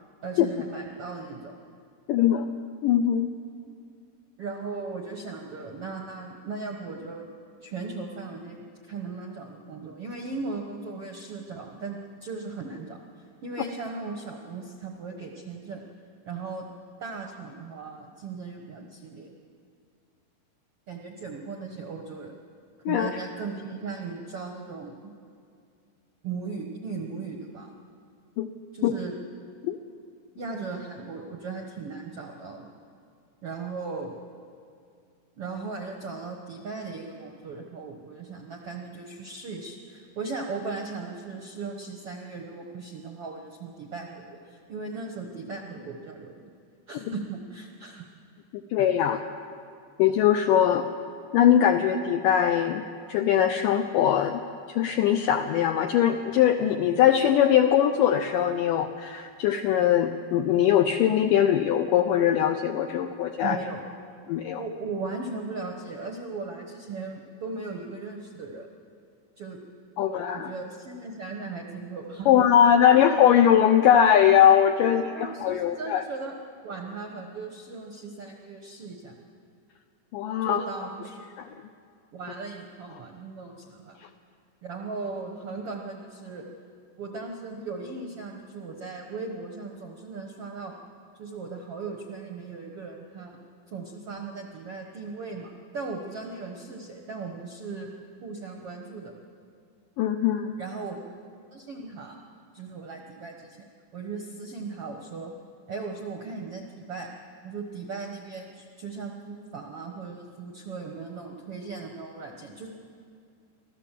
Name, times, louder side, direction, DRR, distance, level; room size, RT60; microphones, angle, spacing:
voice 1, 0.2-1.6 4.4-7.2 7.6-13.0 13.4-15.8 16.2-16.7 17.0-19.3 20.9-22.3 22.9-25.1 26.2-27.7 28.7-29.2 30.4-32.7 33.4-34.2 35.4-46.5 46.9-48.1 63.4-63.8 64.6-68.7 69.4-69.6 70.3-72.3 72.9-73.0 74.8-76.3 76.6-79.1 80.4-81.2 82.1-84.0 84.6-86.4 87.0-90.7 91.2-93.4 93.7-97.9 98.2-99.1 100.6-101.0 101.5-102.2 102.5-103.6 103.9-105.3 105.7-107.1 107.4-112.7, right 4 dB, 70° right, 2 dB, 1.4 m, -37 dB
voice 2, 2.1-2.5 2.8-3.3 22.9-23.2 28.4-28.5 28.8-29.0 29.6-29.8 48.7-49.2 50.0-50.8 51.3-52.8 53.1-54.4 54.7-63.6 64.3-64.6 70.0-70.5 72.3-76.0 80.1-80.6 100.0-100.6, left 9 dB, 80° left, 7 dB, 1.9 m, -21 dB
25.0 x 15.0 x 7.4 m, 2.3 s
omnidirectional pair, 4.6 m